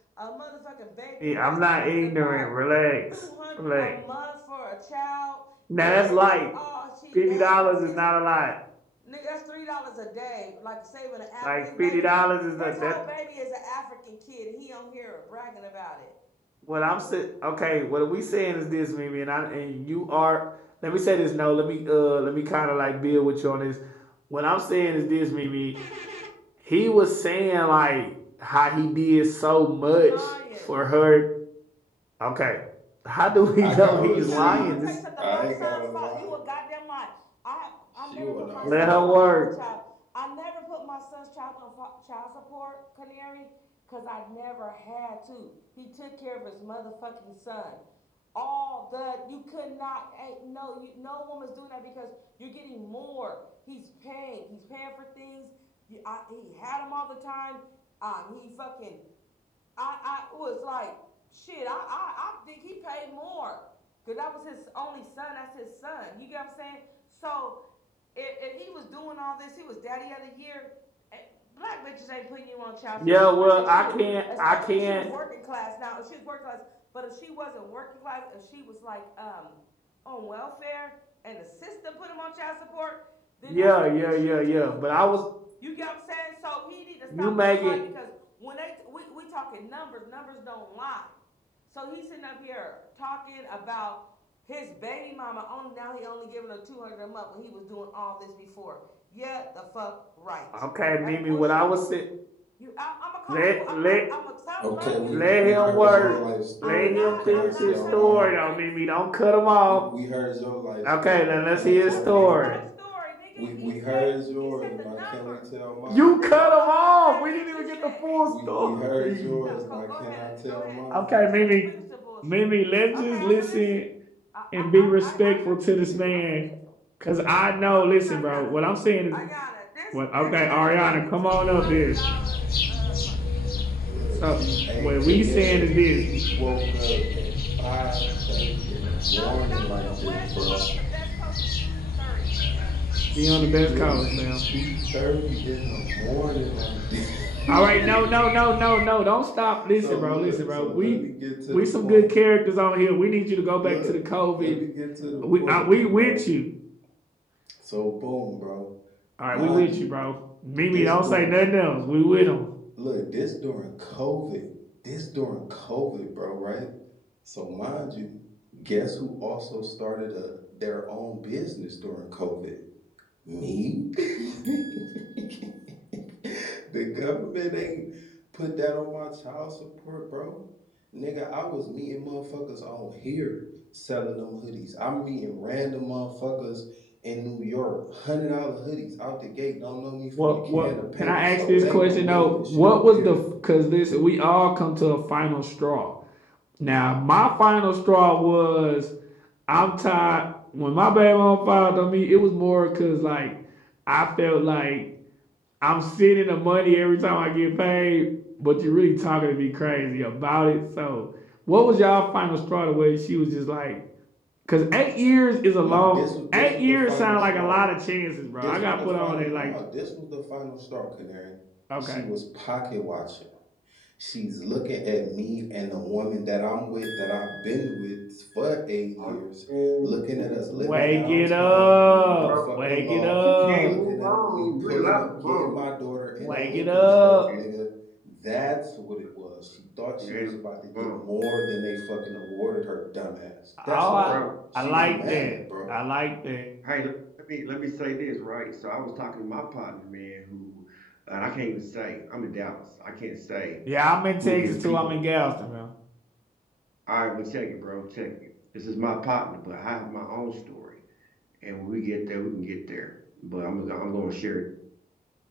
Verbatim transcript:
A motherfucking baby. Yeah, I'm not ignorant. Relax. Relax. A month for a child. Now that's light. Fifty dollars is not a lot. Nigga, that's three dollars a day. Like saving an African. Like fifty dollars is a. His whole baby is an African kid, and he don't hear her bragging about it. What I'm saying, okay. What we saying is this, Mimi, and I and you are. Let me say this. No, let me uh, let me kind of like build with you on this. What I'm saying is this, Mimi. He was saying like how he did so much oh, yeah. for her. Okay. How do we I know he's lying? This, you a goddamn lie. I, I never put my Let her work. I never put my son's child on child support, Canary, because I never had to. He took care of his motherfucking son. All the, you could not, no, you, no woman's doing that because you're getting more. He's paying. He's paying for things. You, I, he had them all the time. Um, he fucking, I, I was like, shit, I, I, I think he paid more. Because that was his only son. That's his son. You get what I'm saying? So, if, if he was doing all this, he was daddy of the year. Black bitches ain't putting you on child support. Yeah, well, I can't, I can't. She was working class now. If she was working class, but if she wasn't working class, if she was like um on welfare and the system put him on child support, then yeah, yeah, yeah, yeah. But I was. You get what I'm saying? So he need to stop. You make it because when they we we talking numbers, numbers don't lie. So he's sitting up here talking about his baby mama. Only now he only giving her two hundred a month when he was doing all this before. Yeah, the fuck right. Okay, Mimi, what I was saying. You, I, I'm let you, I'm, let I'm a, I'm okay, let him work. Let him finish his story, though, Mimi. Don't cut him off. We heard your life. Okay, then let's hear his story. We we heard yours. I can't tell mine. You cut him off. We didn't even get the full story. We heard yours. I cannot tell mine. Okay, Mimi. Mimi, let's just listen and be respectful to this man. Cause I know, listen, bro. What I'm saying is, what? Okay, Ariana, come on up here. So what we saying is this. Woke up five morning like this, bro. Be on the best college now. two thirty in the morning like this. All right, no, no, no, no, no. Don't stop. Listen, bro. Listen, bro. We we some good characters on here. We need you to go back to the COVID. We uh, we with you. So boom, bro. All right, we um, with you, bro. Mimi, don't say nothing else. We with him. Look, this during COVID. This during COVID, bro, right? So mind you, guess who also started a, their own business during COVID? Me. The government ain't put that on my child support, bro. Nigga, I was meeting motherfuckers on here selling them hoodies. I'm meeting random motherfuckers in New York, hundred dollar hoodies out the gate. Don't know me from well, the well, can I ask so this question though? What was the? Because listen, we all come to a final straw. Now, my final straw was I'm tired. When my baby mom filed on me, it was more because like I felt like I'm sending the money every time I get paid, but you're really talking to me crazy about it. So, what was y'all final straw? The way she was just like. Cause eight years is a long. This, this eight years sound like a lot of chances, bro. I got put on it like. No, this was the final straw, Canary. Okay. She was pocket watching. She's looking at me and the woman that I'm with, that I've been with for eight years, looking at us. Wake it up! Wake it up! Looking at me, pulling up, getting my daughter. Wake it up! That's what it was. She thought she was about to get more than they fucking awarded her, dumbass. That's oh, I, I like that. Bro. I like that. Hey, let me let me say this, right? So I was talking to my partner, man, who and I can't even say I'm in Dallas. I can't say. Yeah, I'm in Texas too. I'm in Galveston, man. All right, well, check it, bro. Check it. This is my partner, but I have my own story, and when we get there, we can get there. But I'm I'm going to share it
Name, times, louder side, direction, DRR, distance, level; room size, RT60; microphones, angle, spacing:
voice 1, 0.2-2.5 3.1-5.4 5.8-8.0 9.0-12.1 12.6-16.1 16.8-17.1 29.8-30.8 34.1-37.1 37.4-39.8 40.1-43.5 43.9-45.5 45.8-47.8 48.3-52.1 52.4-53.4 53.7-55.5 55.9-57.6 58.0-59.0 59.8-60.9 61.3-63.6 64.1-66.8 67.2-67.5 68.2-70.7 71.1-71.2 71.5-73.9 74.3-76.6 76.9-79.5 80.0-80.9 81.2-83.0 83.4-84.8 85.6-88.1 88.4-91.1 91.7-94.0 94.5-98.8 99.1-99.9 100.2-100.5 101.0-101.7 102.6-106.2 106.6-108.6 111.9-114.1 114.4-115.5 116.0-116.7 117.0-117.2 117.5-118.1 119.4-120.8 121.1-122.4 122.9-123.9 124.3-125.6 125.9-126.7 127.7-128.6 129.1-132.4 132.7-133.2 133.5-133.7 139.1-142.8, equal, 15° left, 2 dB, 0.6 m, -38 dB
voice 2, 1.2-3.0 3.6-3.9 5.7-6.5 7.1-8.5 11.4-12.9 16.7-20.4 20.8-23.8 24.3-25.7 26.6-28.1 28.4-30.3 30.7-31.2 32.2-32.6 33.0-34.9 38.6-39.5 73.0-75.0 83.5-85.3 87.1-87.8 100.6-102.0 103.3-104.0 105.1-106.2 106.6-109.8 110.8-112.6 115.9-117.8 118.0-118.7 119.0-119.3 120.9-121.7 122.2-123.8 124.5-126.4 127.0-129.1 129.9-131.9 134.2-134.4 134.8-136.0 143.2-144.4 147.5-151.0 151.5-154.5 155.2-156.4 159.2-160.2 160.4-162.5 190.2-190.7 191.0-193.2 193.4-195.9 196.6-198.9 199.5-200.2 200.5-203.3 203.9-204.8 205.6-208.1 208.4-211.1 211.5-213.8 214.5-216.0 216.3-219.5 221.7-222.0 226.8-227.5 230.5-232.3 232.6-233.7 236.2-237.2 241.2-241.6 243.7-244.2 244.5-245.3 245.7-246.5 253.7-255.7, right 1 dB, 15° right, 3 dB, 0.3 m, -21 dB
voice 3, 25.7-26.3 33.6-34.7 35.2-36.2 38.1-38.9 104.6-108.2 109.7-112.5 113.4-116.1 118.3-121.0 133.2-133.3 133.8-137.3 137.6-140.6 143.2-147.9 149.8-152.1 153.6-153.9 154.4-156.2 157.6-158.6 159.3-159.9 160.7-161.3 162.8-164.4 164.8-166.7 167.3-168.1 168.5-172.5 173.2-175.6 175.9-180.4 180.9-183.4 183.7-186.6 187.0-193.1 215.6-217.5 218.3-221.3 221.8-223.2 223.7-229.4 229.8-233.1 233.6-237.7 238.0-244.2 244.5-245.7, equal, 40° right, 0 dB, 1.1 m, -31 dB
sound 1, 131.3-148.9, left 3 dB, 70° left, 0.4 m, -27 dB
voice 4, 229.5-230.0 230.8-230.9 232.3-232.4 233.4-235.5 237.3-237.4 240.0-240.3 240.7-241.0 244.1-244.3 244.7-244.9 246.6-246.9 247.3-253.6 254.2-254.8 256.9-258.1 258.5-260.7 261.4-262.9 263.2-264.4, right 2 dB, 60° right, 3 dB, 0.6 m, -29 dB
4.2 x 2.2 x 3.9 m, 0.67 s
wide cardioid pair, 85°, 16 cm